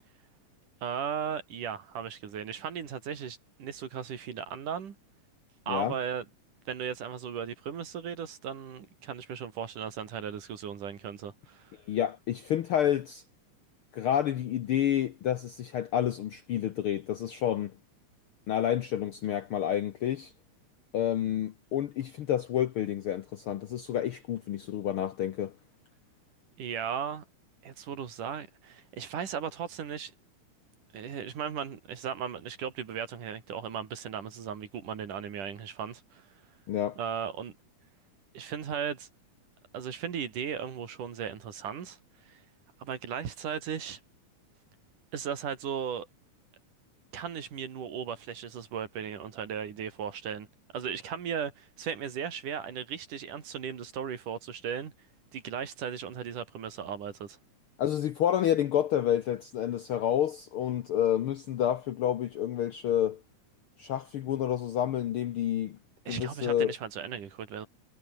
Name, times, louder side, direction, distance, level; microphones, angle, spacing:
voice 1, 0.8-5.0 5.7-6.3 6.7-11.7 26.6-27.2 27.6-30.1 30.9-36.3 37.0-37.5 38.3-39.1 39.7-42.0 42.3-42.4 42.8-44.0 45.1-46.1 47.1-50.5 50.7-54.9 55.3-57.4 66.1-67.7, right 8 dB, 80° right, 4.3 m, -36 dB
voice 2, 11.9-13.2 13.9-17.7 18.5-20.3 20.9-25.5 36.7-37.0 57.8-63.2 63.8-65.8 66.1-66.7, left 10 dB, 75° left, 1.3 m, -29 dB
omnidirectional pair, 3.6 m